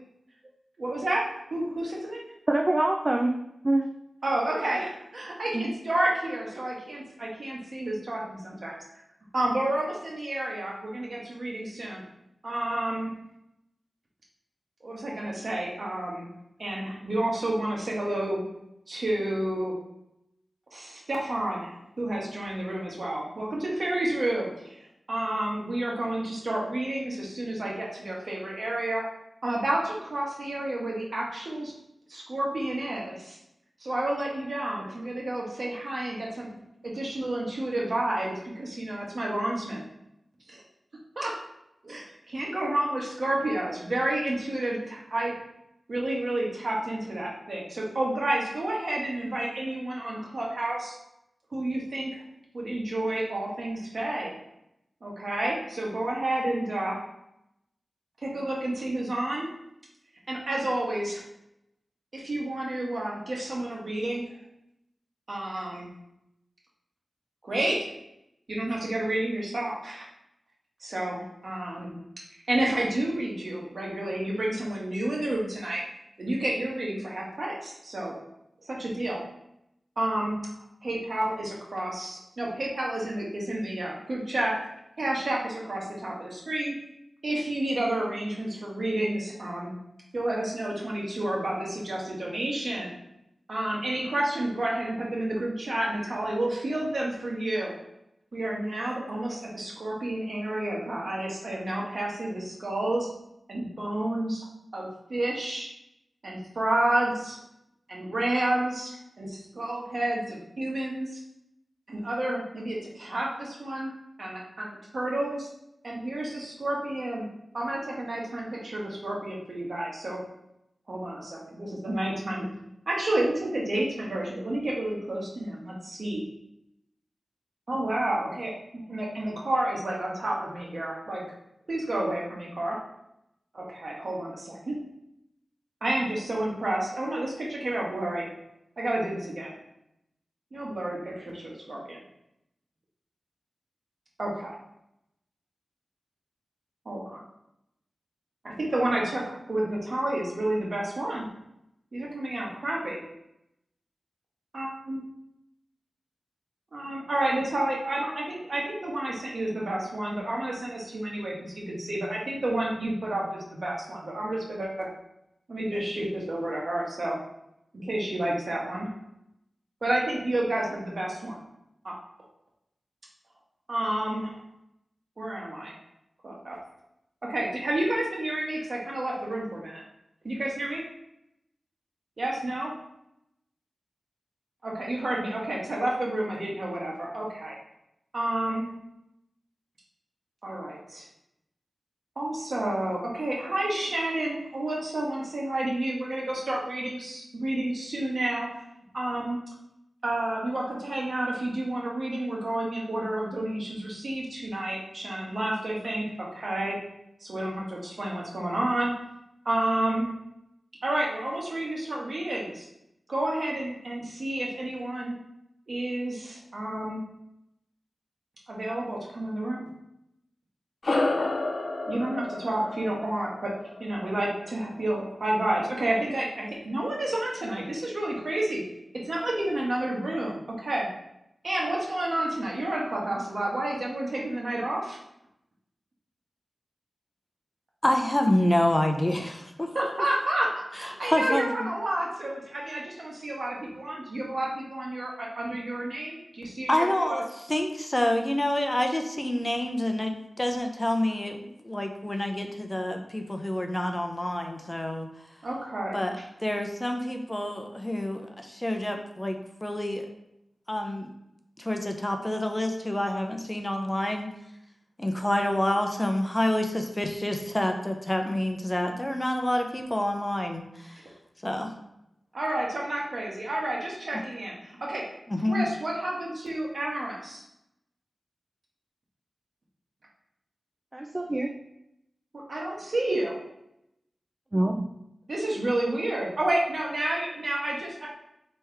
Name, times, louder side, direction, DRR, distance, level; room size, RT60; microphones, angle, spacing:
voice 1, 0.8-1.3 1.5-2.2 4.2-8.8 9.3-12.0 12.4-13.2 14.8-16.3 16.6-18.4 18.9-19.7 20.7-24.8 25.1-29.0 29.4-31.7 32.1-33.4 33.8-36.5 36.8-39.8 40.5-40.6 41.1-41.3 41.8-45.3 45.9-51.0 51.5-52.2 52.5-54.3 55.0-57.0 58.2-59.5 60.3-61.2 62.1-64.3 65.3-65.9 67.4-67.9 68.5-70.0 70.8-72.0 72.5-75.8 76.2-78.1 78.6-79.2 80.0-84.6 85.0-86.7 87.2-89.8 90.1-92.9 93.5-97.7 98.3-103.1 103.5-104.4 104.7-105.7 106.2-107.4 107.9-111.1 111.9-113.9 114.2-115.5 115.8-117.3 117.5-120.2 120.9-122.5 122.9-126.2 127.7-128.5 128.9-131.2 131.7-132.8 133.5-134.8 135.8-138.3 138.8-139.5 140.5-142.0 144.2-144.5 146.8-147.2 148.4-151.3 151.9-153.0 154.5-155.0 156.7-164.9 165.5-167.2 167.7-168.9 169.8-171.4 171.8-171.9 173.7-174.4 175.2-175.8 176.2-176.6 177.3-179.8 180.2-180.8 182.2-182.7 184.6-187.5 188.1-188.7 190.4-191.0 192.2-198.5 198.9-199.4 200.0-206.8 207.2-208.9 209.4-210.1 210.8-212.7 213.1-215.1 215.7-217.0 218.5-219.6 221.9-223.5 223.8-228.6 229.0-230.9 231.4-235.0 239.7-247.2 255.4-256.0 272.3-275.0 275.5-277.4 282.5-283.4 285.3-288.1, right 1 dB, 65° right, -3 dB, 1.3 m, -30 dB
voice 2, 2.5-3.3 3.6-3.9 5.5-5.6 280.9-281.5 284.5-284.9, right 1 dB, 35° right, 1 dB, 0.5 m, -25 dB
sound 1, 220.8-225.6, left 2 dB, 60° left, 0.5 m, -31 dB
voice 3, 237.8-239.7 240.8-241.5 246.7-247.2 247.5-255.1 255.9-256.1 256.4-260.1 260.7-261.1 261.6-264.3 265.0-271.0 271.4-271.7 275.3-275.6, left 1 dB, 20° left, 4 dB, 0.7 m, -27 dB
3.4 x 3.1 x 4.6 m, 0.81 s
cardioid pair, 40°, 0 cm